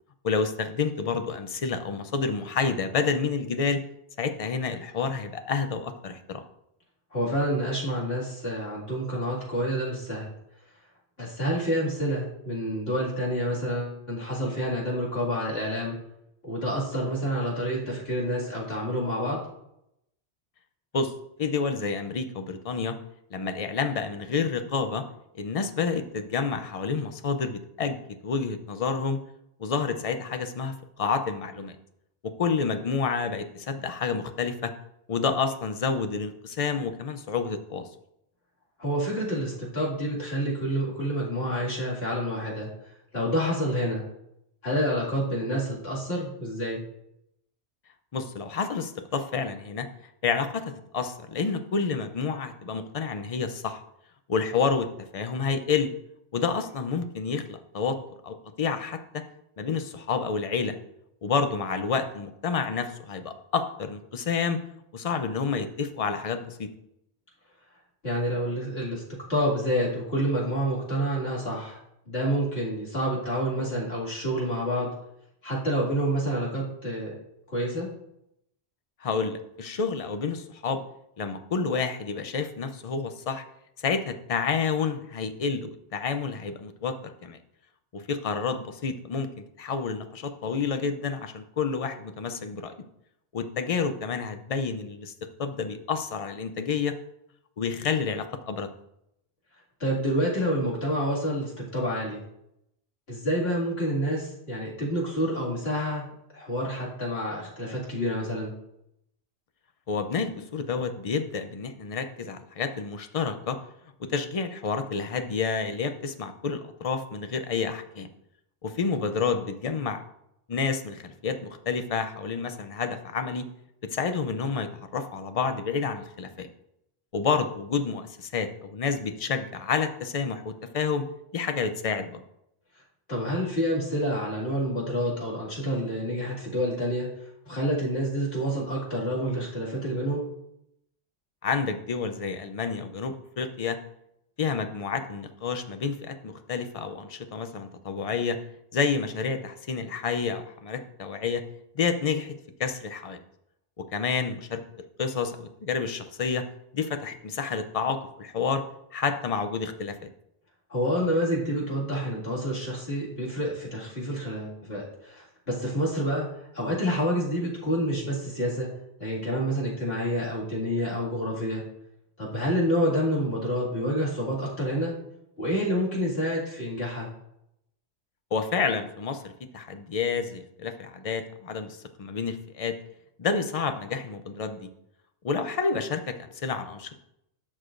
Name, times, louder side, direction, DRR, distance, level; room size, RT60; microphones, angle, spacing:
voice 1, 0.2-3.8 4.2-6.4 20.9-21.1 21.4-23.0 23.3-25.0 25.3-28.0 28.2-29.2 29.6-31.8 32.2-34.7 35.1-37.8 48.1-49.9 50.2-53.8 54.3-54.9 55.1-55.9 56.3-58.0 58.2-59.2 59.6-60.8 61.2-64.6 64.9-66.7 79.0-80.8 81.2-83.4 83.8-87.0 87.2-87.4 87.9-92.7 93.3-95.1 95.4-96.9 97.6-98.7 109.9-113.6 114.0-118.1 118.6-120.0 120.5-123.4 123.9-126.5 127.1-131.1 131.3-132.2 141.4-143.8 144.4-148.4 148.7-151.4 151.8-152.3 152.6-153.2 153.8-154.6 155.0-156.4 156.7-158.6 158.9-160.0 178.3-182.8 183.2-184.7 185.2-187.0, left 5 dB, 40° left, 8 dB, 0.5 m, -29 dB
voice 2, 7.1-10.3 11.2-16.0 16.4-19.4 38.8-42.7 43.1-44.1 44.6-46.8 68.0-69.0 69.3-71.8 72.1-74.9 75.4-77.1 77.5-77.9 99.8-102.2 103.1-106.0 106.3-108.5 133.1-137.1 137.5-140.3 160.7-166.3 166.5-168.7 169.0-171.6 172.2-174.9 175.4-177.1, equal, 65° left, -6 dB, 2.5 m, -28 dB
11.5 x 6.4 x 2.5 m, 0.80 s
omnidirectional pair, 1.1 m